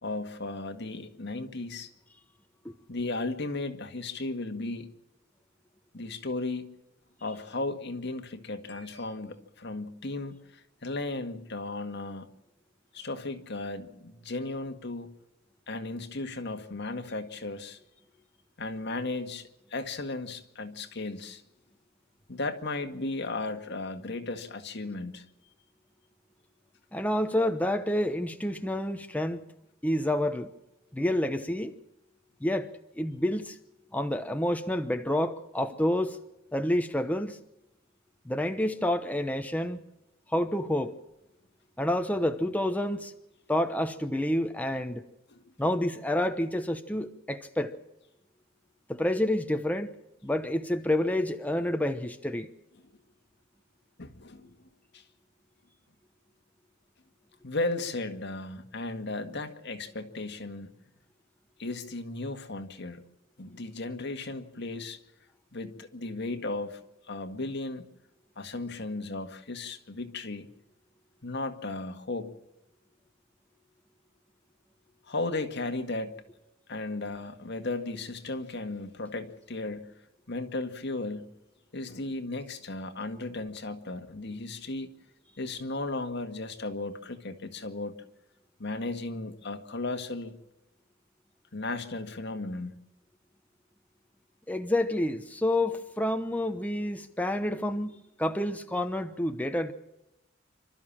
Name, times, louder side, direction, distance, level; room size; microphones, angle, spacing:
voice 1, 0.0-1.9 2.9-4.9 5.9-6.7 7.2-12.3 12.9-15.1 15.7-17.8 18.6-21.4 22.3-25.2 45.3-45.4 52.8-52.9 54.0-54.5 54.9-55.0 57.4-60.7 61.6-63.0 63.4-65.0 65.5-66.8 67.1-67.9 68.4-70.5 71.2-72.3 75.1-76.1 76.7-79.9 80.3-81.3 81.7-84.9 85.4-88.0 88.6-90.3 91.5-92.8, left 2 dB, 60° left, 1.9 m, -35 dB
voice 2, 26.9-29.4 29.8-30.5 30.9-31.8 32.4-33.6 33.9-36.2 36.5-37.4 38.3-39.8 40.3-40.9 41.8-43.1 43.5-45.0 45.6-47.7 48.9-50.0 50.2-52.5 94.5-99.7, left 1 dB, 10° left, 0.9 m, -29 dB
27.5 x 13.0 x 7.4 m
head